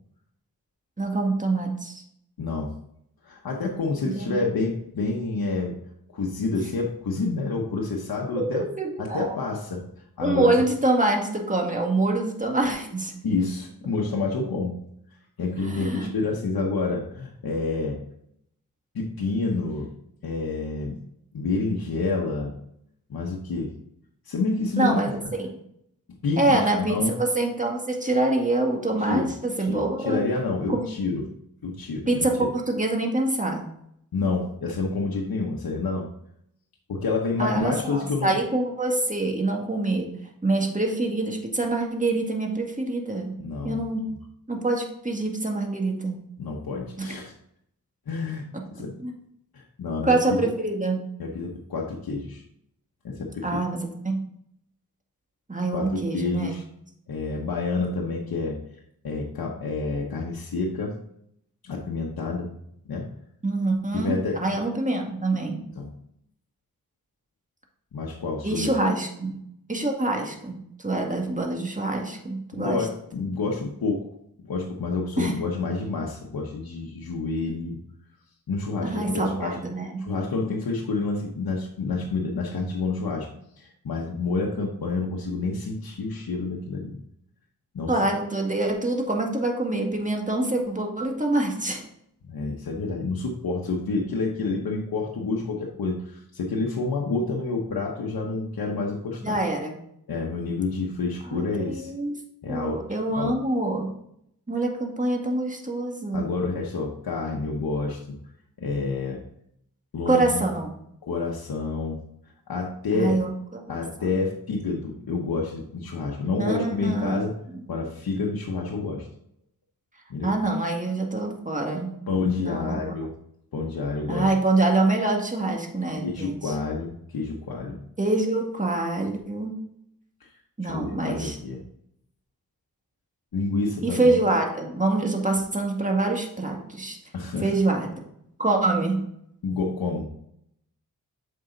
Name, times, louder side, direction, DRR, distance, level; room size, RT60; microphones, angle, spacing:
voice 1, 1.0-2.0 4.1-4.4 8.4-9.4 10.2-13.1 15.7-16.1 24.8-25.5 26.4-30.2 30.7-30.8 32.1-33.6 37.4-40.1 40.4-43.4 43.6-44.1 44.5-46.2 47.0-47.1 48.5-48.6 49.0-49.1 50.0-51.0 53.4-54.2 55.5-56.5 63.4-65.6 68.4-69.4 69.7-72.9 75.2-75.3 78.8-80.1 87.9-91.8 99.2-99.8 101.3-102.1 102.5-103.9 104.5-106.3 110.1-110.7 112.9-113.8 116.4-117.2 117.5-117.6 120.2-121.9 122.4-122.8 124.1-126.5 128.0-129.6 130.6-131.4 133.8-137.0 137.4-138.1 138.4-139.0, right 2 dB, 20° right, 1 dB, 1.8 m, -25 dB
voice 2, 2.4-2.8 3.2-5.8 6.1-8.6 9.0-9.9 10.2-10.5 13.2-14.8 15.4-18.0 18.9-19.9 20.2-21.0 21.3-22.5 23.1-23.7 24.2-25.0 26.1-27.2 29.0-29.3 29.7-31.3 31.6-32.3 34.1-36.1 36.9-38.4 43.4-43.8 46.4-47.3 48.1-48.5 48.7-48.9 49.5-50.5 51.2-52.4 53.0-53.6 55.7-56.6 57.1-58.6 59.0-61.0 61.6-62.6 62.8-63.1 63.9-64.4 65.8-65.9 67.9-68.7 72.5-74.1 74.4-77.8 78.5-79.6 80.0-83.3 83.6-87.0 87.7-87.9 92.2-99.4 100.1-101.9 102.4-102.8 103.1-103.3 106.1-108.2 108.6-109.2 109.9-110.6 111.0-112.0 112.5-113.2 113.7-117.3 117.7-119.1 120.1-120.3 122.1-123.1 123.5-124.3 126.0-127.8 130.2-130.4 130.7-131.6 133.3-134.2 137.1-137.5 139.4-140.1, left 3 dB, 85° left, -1 dB, 1.0 m, -28 dB
7.9 x 5.6 x 3.9 m, 0.73 s
cardioid pair, 45°, 35 cm